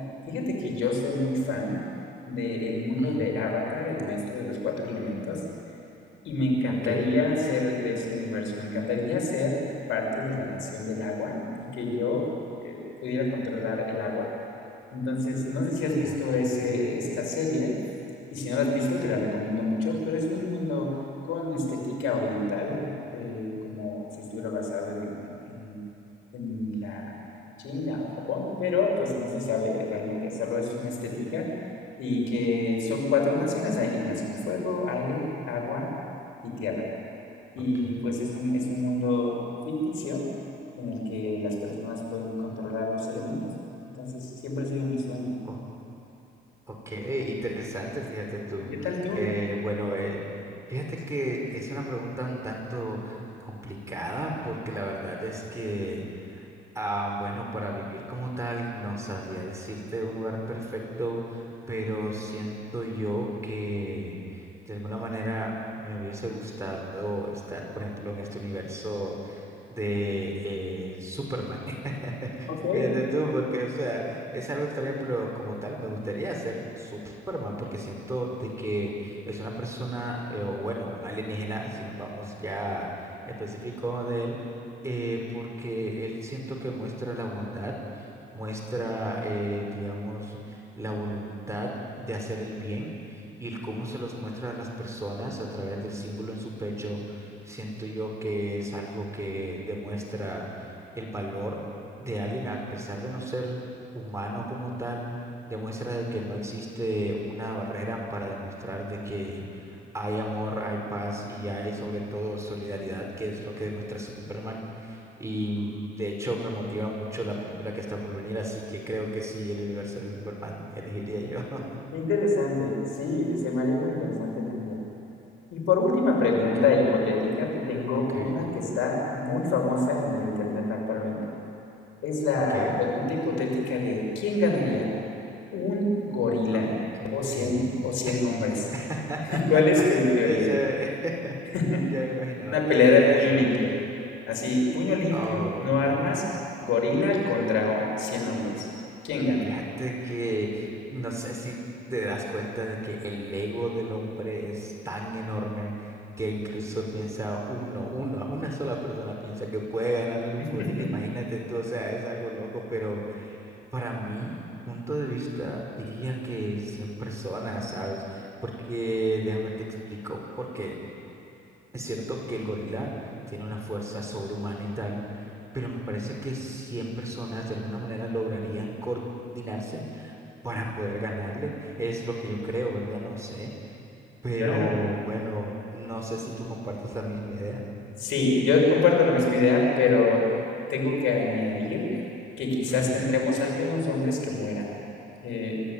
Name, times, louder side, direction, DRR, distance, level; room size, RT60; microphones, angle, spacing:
voice 1, 0.3-1.8 2.3-5.4 6.2-9.6 9.9-11.4 11.7-12.3 12.6-14.3 14.9-17.7 18.3-20.9 21.2-25.8 26.3-27.1 27.6-31.5 32.0-35.9 36.4-36.9 37.6-39.3 39.6-40.2 40.8-43.4 44.0-45.3 48.7-49.2 72.5-72.9 121.9-124.8 125.5-131.2 132.0-134.9 135.5-136.7 137.0-138.7 139.3-140.5 141.5-141.8 142.4-143.7 144.2-146.2 146.6-148.7 149.0-149.5 160.6-160.9 184.4-184.7 188.0-190.3 190.7-192.0 192.4-194.7 195.2-195.6, left 3 dB, 85° left, 0 dB, 6.2 m, -26 dB
voice 2, 3.0-3.3 6.7-7.1 16.0-16.1 16.4-16.7 37.8-38.0 45.4-45.6 46.7-50.3 50.7-56.0 56.3-56.4 56.7-84.4 84.8-88.0 88.3-91.7 92.0-100.7 100.9-101.6 102.1-103.6 103.9-105.1 105.5-109.4 109.7-121.8 126.6-126.7 128.1-128.4 132.5-132.7 136.5-136.6 137.0-138.2 138.7-139.6 140.2-141.4 141.9-143.5 145.1-146.0 149.4-151.6 151.9-169.5 169.9-170.7 171.7-179.0 179.3-180.2 180.4-183.8 184.2-187.6 192.7-193.1, right 1 dB, 15° right, 0 dB, 5.9 m, -33 dB
30.0 x 15.0 x 9.3 m, 2.7 s
cardioid pair, 90°, 20 cm